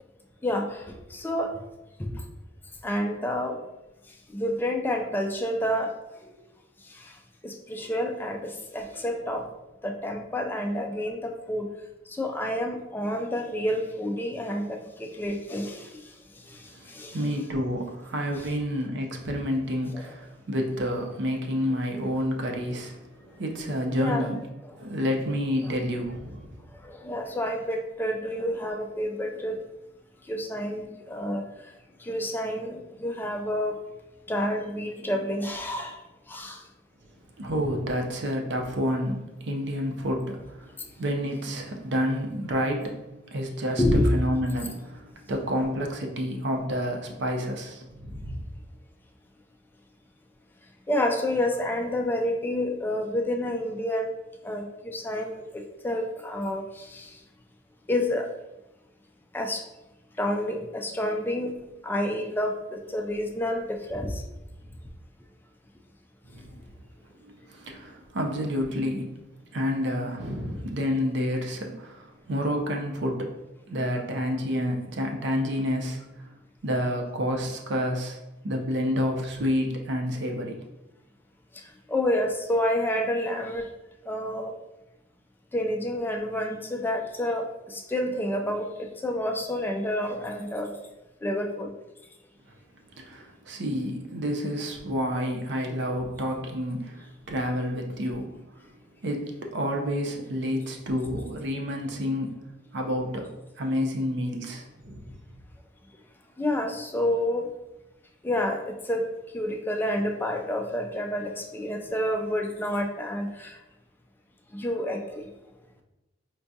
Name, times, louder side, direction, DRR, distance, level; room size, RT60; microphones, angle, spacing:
voice 1, 0.4-1.5 2.0-2.2 2.8-3.6 4.3-5.9 6.9-7.1 7.4-9.5 9.8-11.7 12.1-16.0 16.5-17.3 18.4-18.5 19.9-20.1 24.0-24.3 26.8-29.6 30.3-31.4 32.0-33.8 34.3-36.0 36.3-36.6 43.8-44.1 50.9-54.1 54.4-57.2 57.9-58.3 59.3-59.6 60.2-61.6 61.8-64.2 81.9-83.7 84.1-84.5 85.5-90.7 91.2-91.7 106.4-107.5 108.2-109.0 109.3-113.6 114.5-115.2, left 1 dB, 10° left, 2 dB, 0.3 m, -29 dB
voice 2, 16.7-24.4 24.7-26.6 37.4-48.4 66.3-66.5 67.2-69.1 69.5-73.3 73.7-76.3 76.6-78.2 78.4-80.6 92.9-98.4 99.0-102.4 102.7-103.3 103.6-105.1, equal, 65° right, 2 dB, 0.5 m, -29 dB
4.5 x 2.3 x 2.6 m, 0.97 s
head